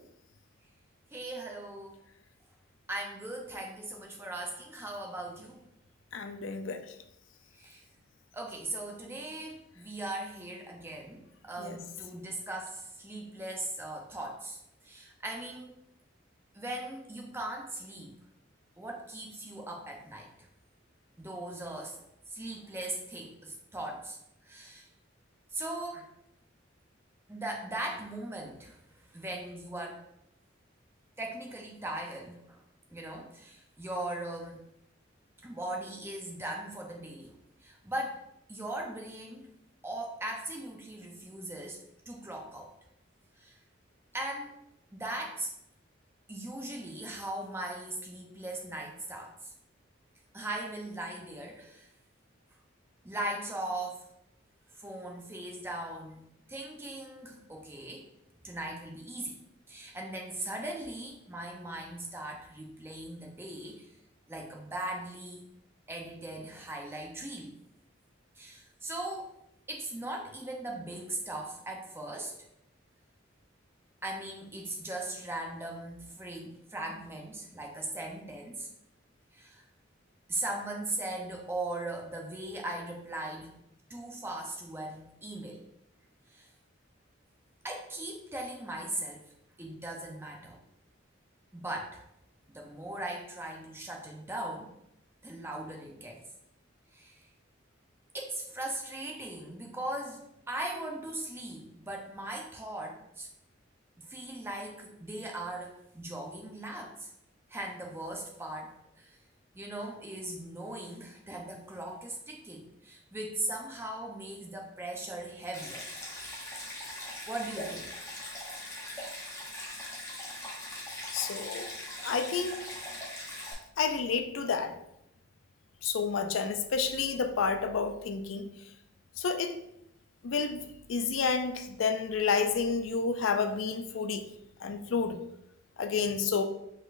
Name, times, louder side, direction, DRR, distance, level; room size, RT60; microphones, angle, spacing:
voice 1, 1.1-2.0 2.9-5.6 7.5-7.8 8.3-15.7 16.5-18.1 18.8-20.3 21.2-22.0 22.3-24.2 24.4-24.9 25.5-26.1 27.3-28.8 29.1-30.0 31.2-32.6 32.9-34.6 35.4-37.3 37.6-38.2 38.5-39.5 39.8-41.8 42.1-42.7 43.4-43.6 44.1-44.6 44.9-45.5 46.3-49.5 50.3-51.9 53.0-54.0 54.8-58.0 58.4-59.4 59.7-63.9 64.3-65.4 65.9-67.5 68.4-69.3 69.7-72.3 74.0-78.7 79.3-79.6 80.3-83.6 83.9-85.6 86.3-86.5 87.6-89.3 89.6-90.6 91.5-92.0 92.5-94.7 95.2-96.2 96.9-97.3 98.1-103.3 104.0-107.1 107.5-109.2 109.5-115.9 117.3-117.9, right 1 dB, 10° right, 0 dB, 0.7 m, -39 dB
voice 2, 6.1-6.8 11.6-11.8 121.1-121.7 122.0-122.6 123.8-124.7 125.8-128.5 129.2-129.5 130.2-130.6 130.9-134.3 134.6-135.2 135.8-136.4, left 5 dB, 80° left, 8 dB, 0.5 m, -30 dB
Stream, 115.5-123.5, left 1 dB, 15° left, 1.0 m, -41 dB
5.0 x 3.9 x 2.6 m, 0.80 s
head